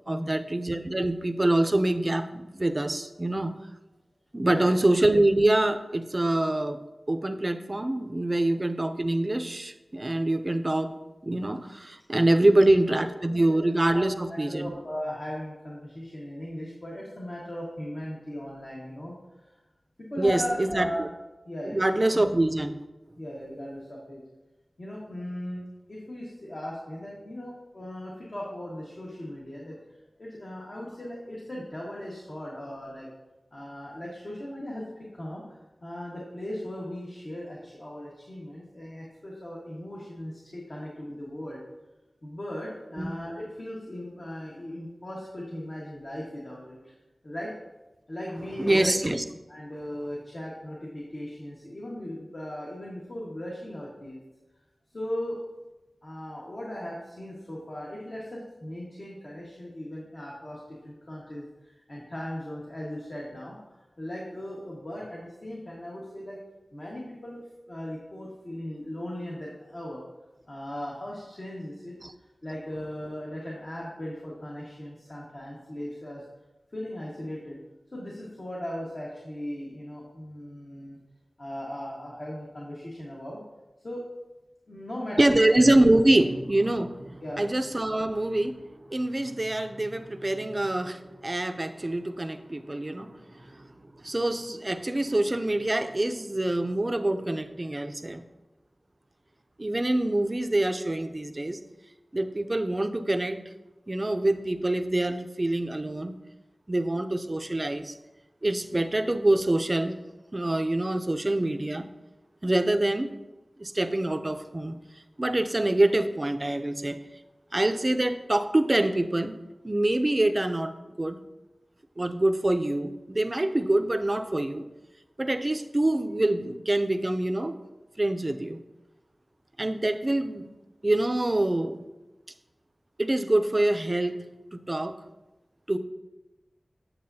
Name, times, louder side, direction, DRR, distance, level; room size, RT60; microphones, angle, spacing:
voice 1, 0.1-3.5 4.3-6.8 7.1-11.0 11.2-14.7 20.2-21.1 21.7-22.8 43.0-43.1 48.6-49.2 72.0-72.1 85.2-88.6 88.9-98.2 99.6-101.6 102.1-103.4 103.9-106.2 106.7-108.0 108.4-110.0 110.3-111.9 112.4-113.1 113.6-114.8 115.2-117.0 117.5-121.2 122.0-124.7 125.2-127.5 128.0-128.6 129.6-130.5 130.8-131.8 133.0-134.2 134.5-135.0 135.7-135.8, right 1 dB, 35° right, 8 dB, 0.4 m, -25 dB
voice 2, 4.4-4.8 8.3-8.4 12.4-12.5 13.2-14.0 14.3-19.6 20.0-21.0 21.4-22.0 23.2-24.2 24.8-25.6 25.9-29.8 30.2-33.1 33.5-35.4 35.8-41.6 42.2-46.8 47.2-47.5 48.1-48.9 49.5-54.2 54.9-55.4 56.0-66.4 66.7-67.4 67.7-70.0 70.5-72.0 72.4-76.2 76.7-77.6 77.9-81.0 81.4-83.4 83.8-84.0 84.7-85.5 87.2-87.5, left 1 dB, 55° left, -5 dB, 1.5 m, -38 dB
8.5 x 7.1 x 2.7 m, 1.1 s
wide cardioid pair, 70°, 0 cm